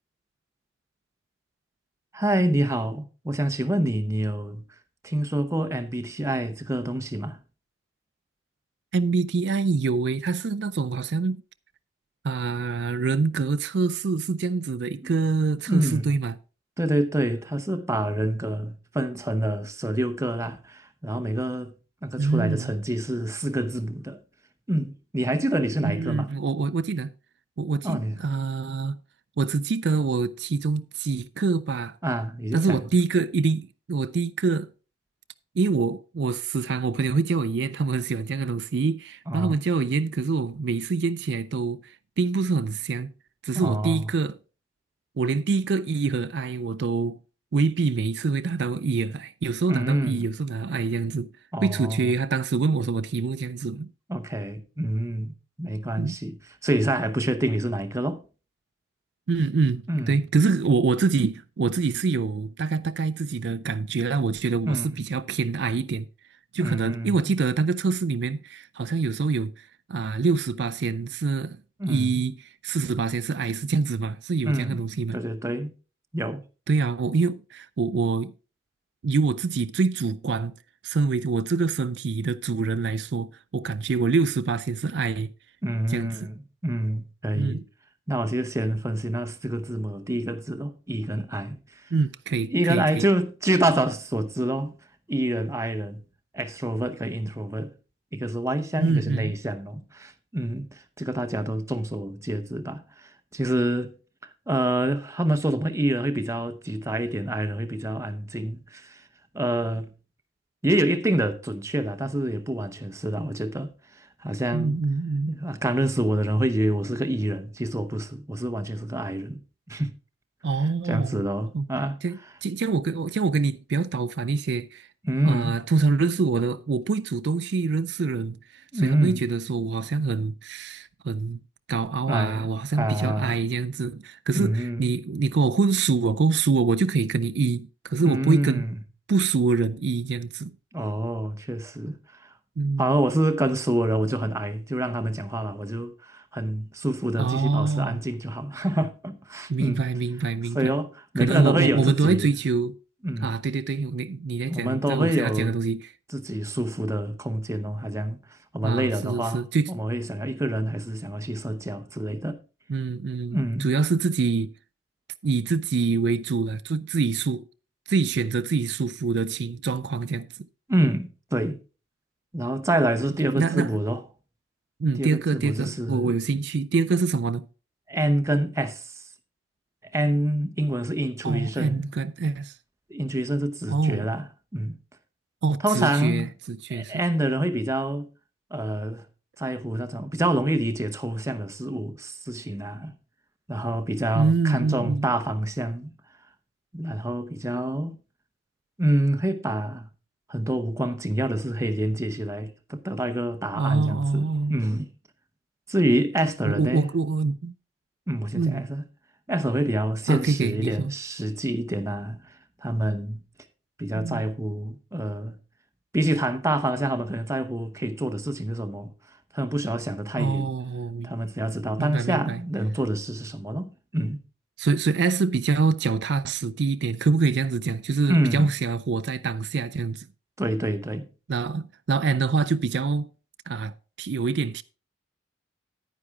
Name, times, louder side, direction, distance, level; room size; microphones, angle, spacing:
voice 1, 2.1-4.6 5.0-7.4 15.0-15.1 15.7-16.1 16.8-21.7 22.0-24.2 24.7-26.3 27.8-28.1 32.0-32.8 39.3-39.6 43.6-44.1 49.7-50.3 51.5-52.1 54.1-58.2 59.9-60.2 64.6-65.0 66.6-67.2 71.8-72.2 74.5-74.9 75.1-75.7 76.1-76.4 85.6-87.6 88.1-91.9 92.5-94.7 95.1-96.0 96.3-97.7 98.1-103.9 104.2-109.0 109.3-109.9 110.6-114.8 115.3-119.4 119.7-119.9 120.6-122.0 125.0-125.6 128.7-129.2 132.1-132.5 132.7-133.4 134.3-134.9 138.0-138.8 140.7-142.3 142.8-149.9 150.5-152.3 153.0-153.4 154.5-155.5 156.1-162.4 163.3-163.7 170.7-171.6 172.3-174.0 175.0-176.2 177.9-179.0 179.9-181.9 182.9-184.3 184.5-184.8 185.6-186.3 186.7-188.1 188.5-189.1 189.4-192.9 193.5-195.9 196.7-198.0 198.8-199.9 200.3-204.9 205.7-206.9 208.1-208.8 209.3-212.4 212.6-213.2 213.8-215.4 215.9-218.9 219.3-220.5 221.0-224.2 228.1-228.5 230.4-231.1, right 1 dB, 15° right, 0.8 m, -27 dB
voice 2, 8.9-11.4 12.2-16.4 22.2-22.7 25.8-27.1 27.6-29.0 29.4-32.0 32.5-34.7 35.6-43.1 43.4-44.4 45.2-47.2 47.5-51.3 51.6-53.9 56.0-56.2 59.3-66.1 66.5-71.6 71.9-75.2 76.7-78.3 79.0-80.5 80.8-85.3 85.9-86.1 87.3-87.6 91.9-93.0 98.8-99.3 114.5-115.3 120.4-121.3 121.5-121.6 122.0-124.9 125.2-131.4 131.7-134.5 134.8-138.6 139.1-140.5 142.6-143.0 147.2-148.0 149.5-150.7 151.2-152.8 153.2-155.9 158.6-159.7 162.7-164.5 165.2-167.4 167.9-170.5 173.4-173.7 174.8-177.5 181.2-182.5 183.7-184.1 185.4-187.0 194.1-195.1 203.5-204.5 206.4-207.5 208.3-208.7 210.1-210.9 213.9-214.2 220.2-221.1 221.8-222.4 224.6-230.1 231.3-233.1 233.5-234.6, right 4 dB, 70° right, 0.4 m, -25 dB
10.0 x 9.6 x 3.5 m
head